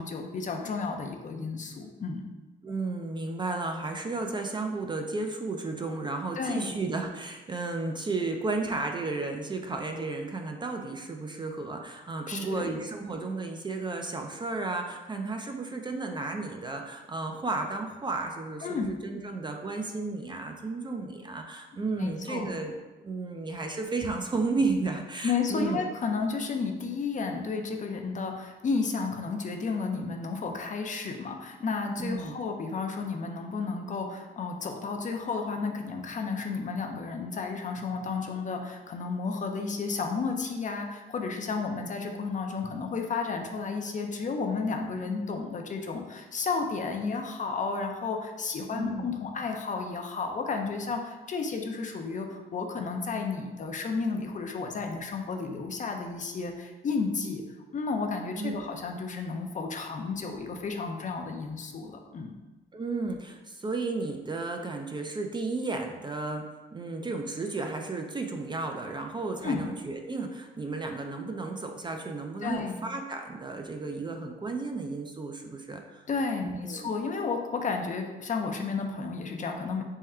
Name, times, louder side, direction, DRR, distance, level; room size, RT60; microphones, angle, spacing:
voice 1, 0.0-2.3 6.4-6.7 12.3-12.7 18.6-18.9 22.0-22.5 25.2-57.4 57.7-62.3 69.4-69.7 72.4-72.8 76.1-79.8, left 4 dB, 40° left, 3 dB, 0.5 m, -32 dB
voice 2, 2.6-22.7 23.0-25.8 32.0-32.4 48.7-49.2 58.4-58.7 62.7-66.4 66.7-76.0 76.4-76.9, right 3 dB, 25° right, 3 dB, 0.4 m, -33 dB
3.6 x 2.2 x 4.3 m, 1.1 s
cardioid pair, 90°, 20 cm